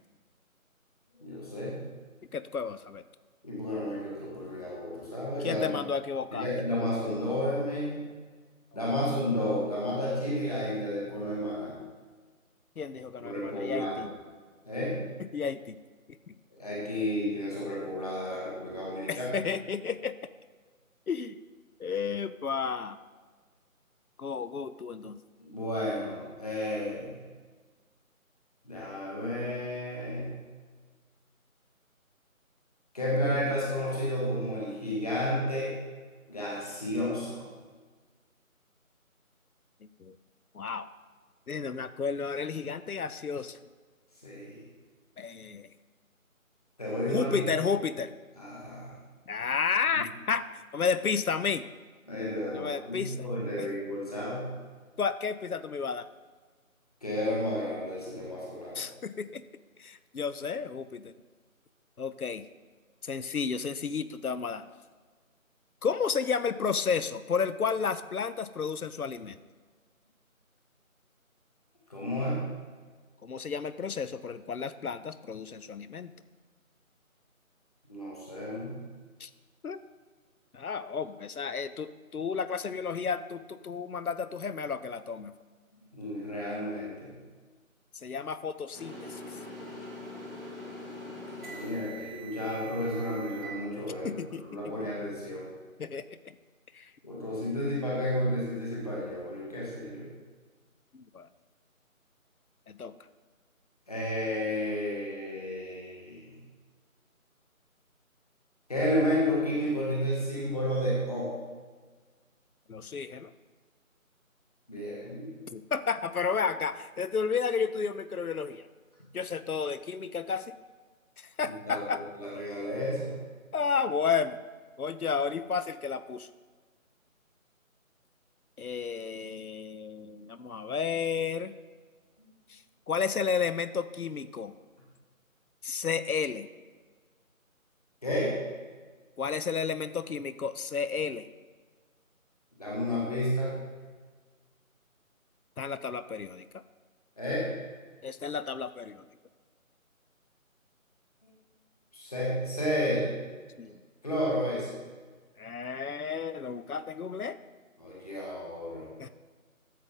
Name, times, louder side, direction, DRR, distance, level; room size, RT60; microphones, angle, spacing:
voice 1, 1.2-1.8 3.4-5.7 6.3-8.0 8.7-11.7 13.2-14.1 14.6-15.0 16.5-19.3 25.4-27.2 28.6-30.3 32.9-35.7 36.3-37.4 44.2-44.6 46.8-47.5 48.4-48.9 49.9-50.0 52.1-54.5 57.0-58.8 71.9-72.4 77.9-78.8 85.9-87.1 91.4-95.5 97.0-100.1 103.9-106.3 108.7-111.3 114.7-115.3 121.4-123.1 132.2-132.3 138.0-138.3 142.6-143.5 147.2-147.4 151.9-153.1 154.0-154.7 157.8-158.8, left 1 dB, 25° left, -5 dB, 1.7 m, -32 dB
voice 2, 2.3-3.0 5.4-6.5 12.8-14.1 15.2-15.8 16.3-16.4 19.1-20.2 21.1-21.3 21.8-23.0 24.2-25.2 39.8-40.2 40.5-40.9 41.5-43.6 45.2-45.7 47.1-48.1 49.3-51.7 52.5-53.1 53.6-53.7 55.0-56.1 58.7-59.4 59.8-61.1 62.0-62.4 63.0-64.6 65.8-69.4 73.2-76.1 79.2-79.3 79.6-79.8 80.5-85.3 88.0-89.2 94.0-94.4 95.8-96.3 96.7-96.9 100.9-101.3 102.7-102.9 112.7-113.3 115.5-118.7 119.1-120.5 121.2-122.0 123.5-124.4 124.8-126.3 128.6-131.6 132.5-132.6 132.9-134.5 135.6-136.5 139.2-141.3 145.6-146.5 148.0-149.0 153.6-153.8 155.4-157.4 159.0-159.1, left 6 dB, 85° left, 13 dB, 0.7 m, -32 dB
sound 1, 88.7-93.5, equal, ahead, 0.8 m, -43 dB
13.0 x 7.5 x 3.7 m, 1.4 s
figure-of-eight pair, 170°, 43 cm